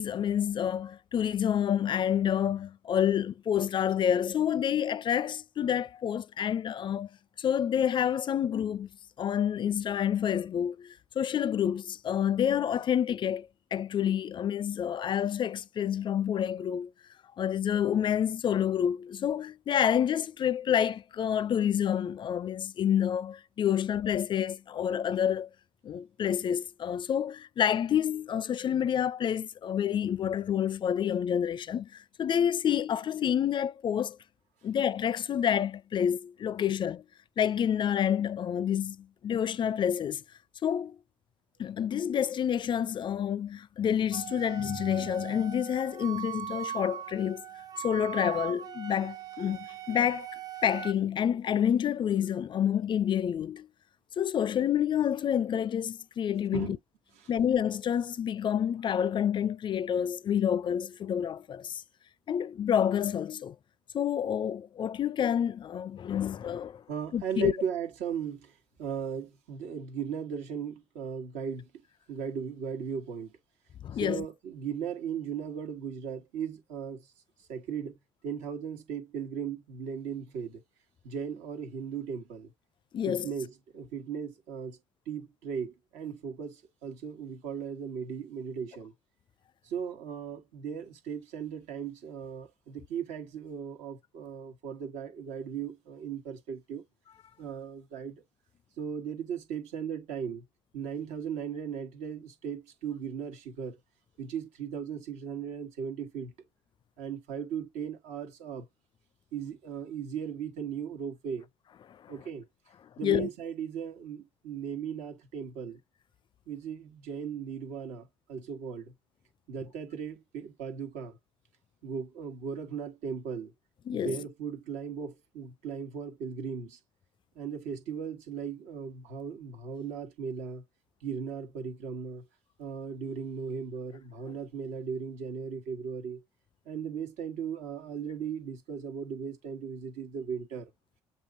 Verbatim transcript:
means uh, tourism and uh, all posts are there, so they attracts to that post, and uh, so they have some groups on Insta and Facebook, social groups. Uh, they are authentic ac- actually. Uh, means uh, I also experienced from Pune group. Uh, there's a women's solo group, so they arrange a trip like uh, tourism, uh, means in uh, devotional places or other uh, places. Uh, so like this, uh, social media plays a very important role for the young generation. So they see, after seeing that post, they attracts to that place location like Ginnar and uh, these devotional places. So these destinations, um, they leads to that destinations, and this has increased the short trips, solo travel, back mm, backpacking and adventure tourism among Indian youth. So social media also encourages creativity. Many youngsters become travel content creators, vloggers, photographers, and bloggers also. So uh, what you can uh, means, uh, Uh, put I'd here. like to add some uh, the Girnar Darshan uh, guide guide guide viewpoint. Yes. So Girnar in Junagadh, Gujarat is a sacred ten thousand step pilgrim blend in faith, Jain or Hindu temple, Yes. fitness, fitness, uh, steep trek, and focus. Also, we call it as a medi- meditation. So uh, their steps and the times, uh, the key facts uh, of uh, for the guide, guide view uh, in perspective uh, guide. So there is a steps and the time. nine thousand nine hundred ninety-nine steps to Girnar Shikhar, which is three thousand six hundred seventy feet, and five to ten hours up is uh, easier with a new ropeway. Okay, the main Yes. site is a Neminath temple, which is Jain Nirvana, also called Dattatreya Paduka, Go- uh, Gorakhnath Temple, Yes. barefoot climb of climb for pilgrims, and the festivals like uh, Bhav, Bhavnath Mela, Girnar Parikrama uh, during November, Bhavnath Mela during January, February, and the best time to uh, already discuss about the best time to visit is the winter.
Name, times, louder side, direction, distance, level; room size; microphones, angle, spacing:
voice 1, 0.0-7.1 7.4-8.9 9.2-16.9 17.4-25.5 25.8-34.2 34.6-37.0 37.4-40.2 40.6-41.0 41.6-47.4 47.8-53.7 54.2-56.7 57.3-61.8 62.3-63.6 63.9-66.8 67.1-67.5 73.8-74.2 82.9-83.3 112.0-112.1 113.0-113.3 123.9-124.2, left 9 dB, 40° left, 0.4 m, -28 dB
Wind instrument woodwind instrument, 44.1-50.9, right 10 dB, 30° right, 0.6 m, -40 dB
voice 2, 66.9-71.7 72.1-73.3 73.9-77.1 77.5-78.0 78.2-80.6 81.0-82.5 83.0-84.8 85.1-88.9 89.6-96.8 97.4-98.2 98.8-100.4 100.7-103.8 104.2-106.3 107.0-108.7 109.3-111.5 112.1-112.5 113.0-115.8 116.5-118.9 119.5-121.2 121.8-123.5 123.9-126.8 127.3-130.6 131.0-132.3 132.6-136.2 136.6-140.7, right 7 dB, 75° right, 1.3 m, -37 dB
7.5 x 2.8 x 2.6 m
hypercardioid pair, 65°, 12 cm